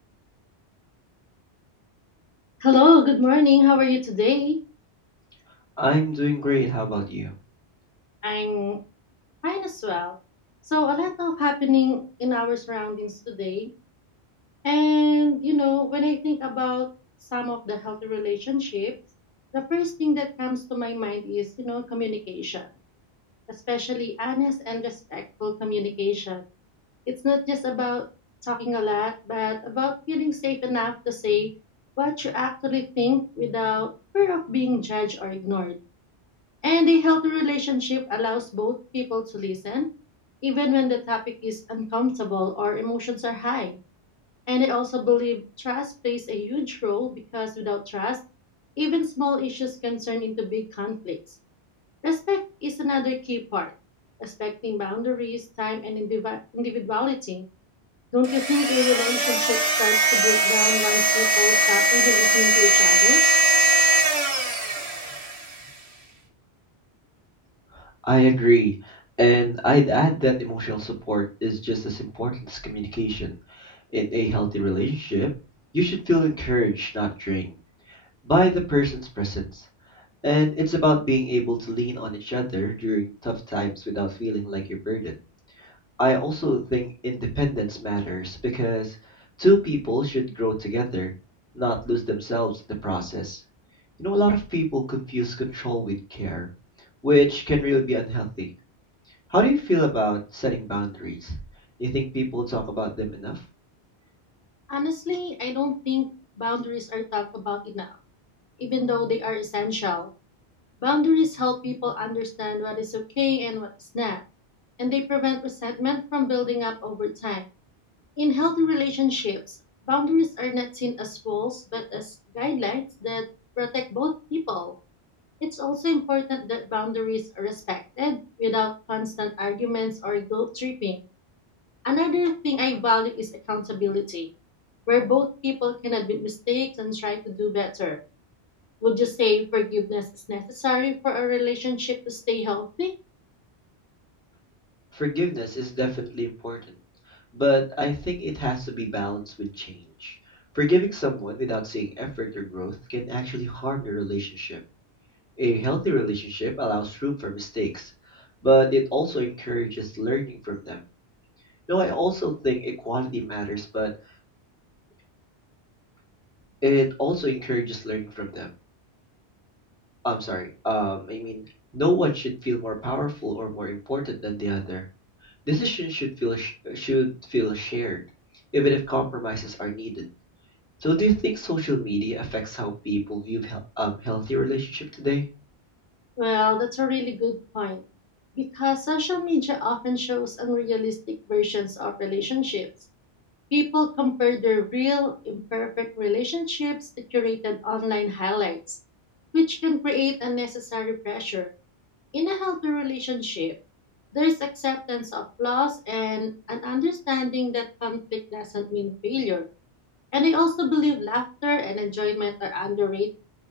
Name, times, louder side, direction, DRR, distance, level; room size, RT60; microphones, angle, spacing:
voice 1, 2.6-4.6 8.2-8.8 9.4-10.1 10.7-13.7 14.6-16.9 17.3-18.9 19.5-22.7 23.7-26.4 27.2-28.0 28.4-31.5 32.0-33.9 34.1-35.8 36.6-39.9 40.4-43.8 44.5-48.2 48.8-51.2 52.0-53.7 54.2-57.4 58.1-63.2 104.7-106.1 106.4-107.9 108.6-110.1 110.8-113.7 113.9-114.2 114.8-117.4 118.2-119.6 119.9-123.2 123.6-124.7 125.5-131.0 131.8-134.3 134.9-138.0 138.8-142.9 186.2-187.8 188.4-190.9 191.3-192.7 193.5-198.6 199.3-201.5 202.1-203.5 204.1-209.4 210.1-213.1, left 5 dB, 55° left, 4 dB, 1.1 m, -25 dB
voice 2, 5.8-7.3 67.7-75.3 75.7-77.5 77.9-79.6 79.9-85.1 85.6-85.7 86.0-89.0 89.4-91.1 91.5-93.4 94.0-96.5 97.0-98.5 99.3-101.3 101.8-103.4 144.9-146.6 147.1-150.1 150.5-154.6 155.4-160.8 161.7-163.9 166.6-168.5 170.0-171.5 171.7-174.9 175.2-178.0 178.5-180.1 180.8-185.2, equal, 5° left, -2 dB, 2.4 m, -25 dB
sound 1, 58.2-65.6, right 2 dB, 70° right, 1.9 m, -20 dB
6.9 x 3.6 x 4.1 m, 0.30 s
omnidirectional pair, 1.1 m